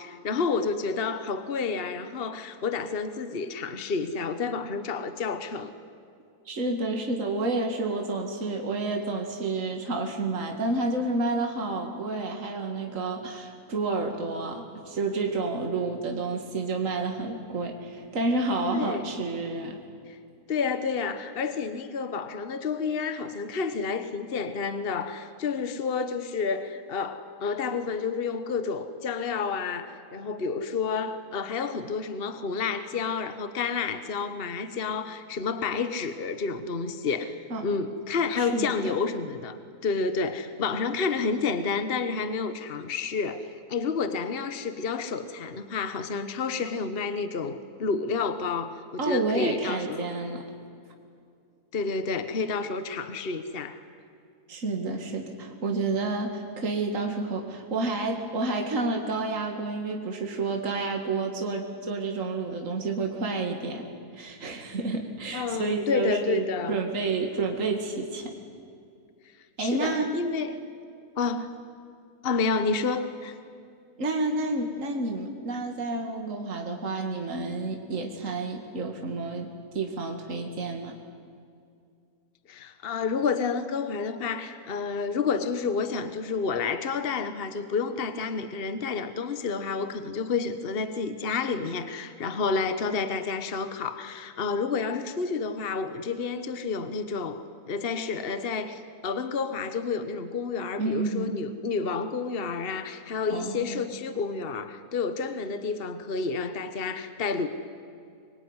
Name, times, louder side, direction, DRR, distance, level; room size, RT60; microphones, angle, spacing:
voice 1, 0.0-5.7 18.7-19.1 20.1-20.2 20.5-39.6 39.8-50.1 51.7-53.8 65.3-66.7 69.6-70.6 71.2-71.5 72.2-73.3 82.5-107.5, left 5 dB, 40° left, 10 dB, 1.3 m, -30 dB
voice 2, 6.5-19.8 37.5-37.7 38.4-38.9 49.0-50.4 54.5-63.9 64.1-68.3 69.6-70.1 74.0-79.5 79.7-81.0 100.8-101.3 103.3-103.8, right 3 dB, 55° right, 3 dB, 2.5 m, -30 dB
25.0 x 22.5 x 9.8 m, 2.4 s
omnidirectional pair, 1.6 m